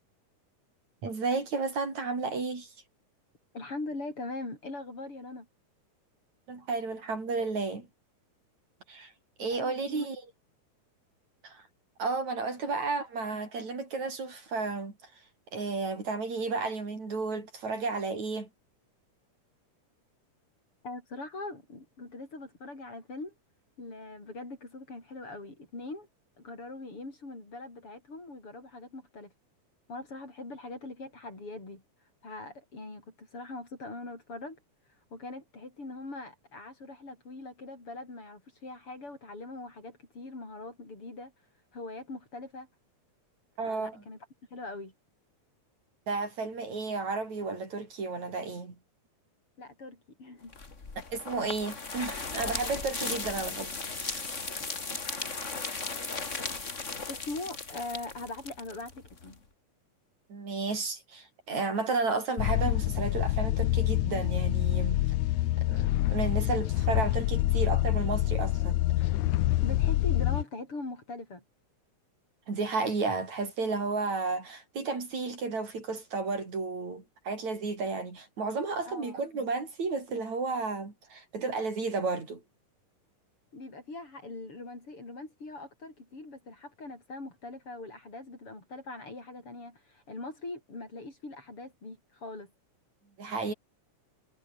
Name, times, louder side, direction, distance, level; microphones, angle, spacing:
voice 1, 1.0-2.7 6.5-7.9 8.9-9.1 9.4-10.2 11.4-11.6 12.0-15.1 15.5-18.5 43.6-44.0 46.1-48.7 51.1-54.3 60.3-65.1 65.7-69.1 72.5-82.4 93.2-93.5, right 4 dB, 60° right, 6.9 m, -32 dB
voice 2, 3.5-5.5 9.5-10.1 20.8-23.3 23.8-26.1 26.4-29.3 29.9-31.8 32.2-34.6 35.1-41.3 41.7-42.7 43.6-44.2 44.5-44.9 49.6-50.5 57.1-59.4 69.6-71.4 78.8-79.1 83.5-92.5, left 2 dB, 40° left, 7.6 m, -42 dB
sound 1, 50.5-59.4, left 4 dB, 25° left, 2.4 m, -37 dB
sound 2, 62.4-70.4, left 16 dB, 70° left, 2.0 m, -27 dB
omnidirectional pair, 3.6 m